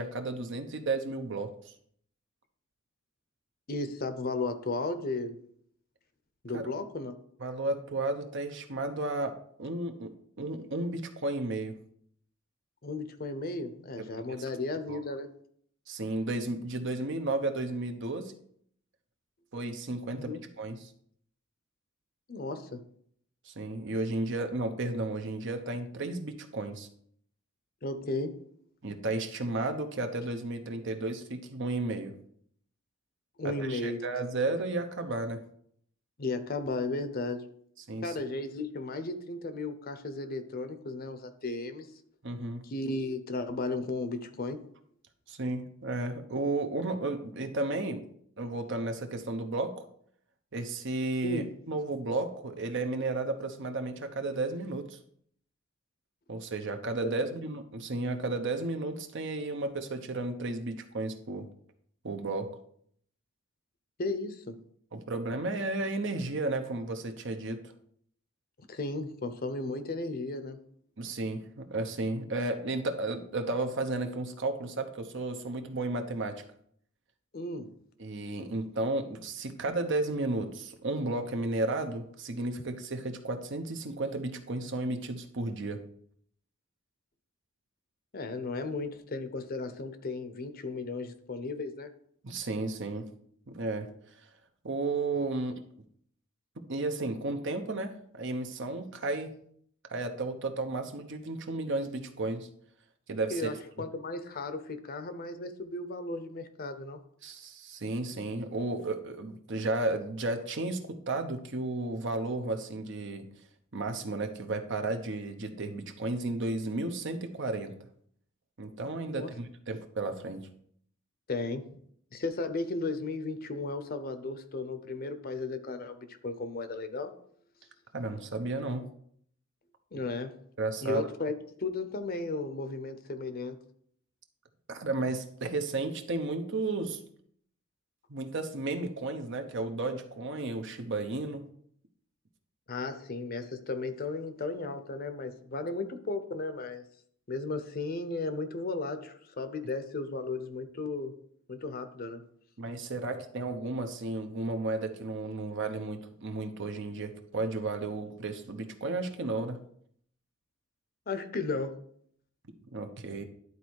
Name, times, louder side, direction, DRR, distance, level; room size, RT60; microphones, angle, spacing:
voice 1, 0.0-1.7 6.5-6.6 7.4-11.8 14.9-15.0 15.9-18.3 19.5-20.8 23.5-26.9 28.8-32.1 33.4-35.4 37.9-38.1 42.2-42.6 45.3-48.0 48.4-49.8 50.5-55.0 56.3-61.5 62.0-62.5 64.9-67.6 71.0-76.4 78.0-85.8 92.2-93.1 93.5-93.9 94.6-95.6 96.7-99.3 99.9-102.5 103.1-103.5 107.2-113.3 113.7-117.9 118.6-120.5 127.9-128.8 130.6-131.1 134.7-137.0 138.1-141.4 152.6-159.6 162.7-163.3, right 2 dB, 60° right, 5 dB, 1.0 m, -33 dB
voice 2, 3.7-5.4 6.4-7.1 12.8-15.3 20.2-20.4 22.3-22.8 27.8-28.3 33.4-34.0 36.2-37.4 38.0-41.9 42.6-44.6 51.2-51.5 64.0-64.6 68.7-70.6 77.3-77.7 88.1-91.9 103.3-107.0 119.0-119.3 121.3-121.7 122.1-127.1 129.9-130.3 130.8-133.6 142.7-146.8 147.3-151.2 151.5-152.2 161.1-161.8, left 3 dB, 45° left, 10 dB, 0.8 m, -35 dB
11.0 x 4.2 x 4.7 m, 0.64 s
head